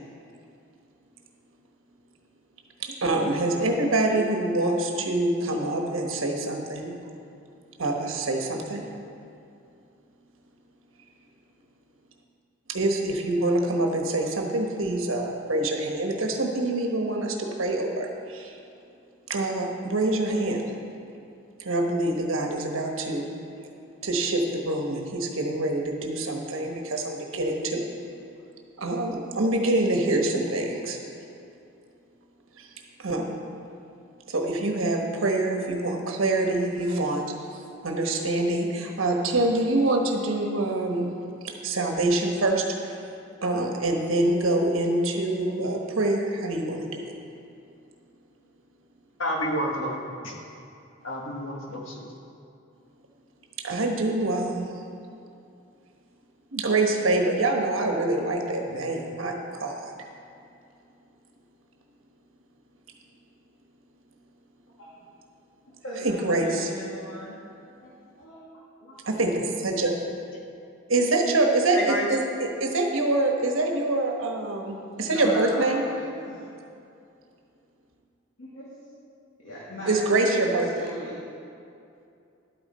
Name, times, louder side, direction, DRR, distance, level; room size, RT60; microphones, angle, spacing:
voice 1, 2.8-6.9 7.8-8.9 12.7-18.6 19.3-20.7 21.6-23.3 24.0-27.8 28.8-31.0 32.6-32.7 33.0-33.4 34.3-37.2 37.5-41.1 41.4-42.9 43.4-47.0 53.6-54.7 56.5-60.0 66.0-66.7 69.1-70.0 70.9-75.8 79.8-80.9, right 2 dB, 85° right, 2 dB, 1.2 m, -25 dB
voice 2, 49.2-49.9 50.2-50.3 51.0-52.0 71.7-72.1, equal, 75° left, -1 dB, 1.6 m, -29 dB
voice 3, 65.8-67.3 67.8-68.4 68.8-69.0 75.0-76.4 78.4-78.7 79.4-81.2, equal, 90° left, -8 dB, 2.2 m, -38 dB
11.5 x 9.0 x 4.2 m, 2.6 s
head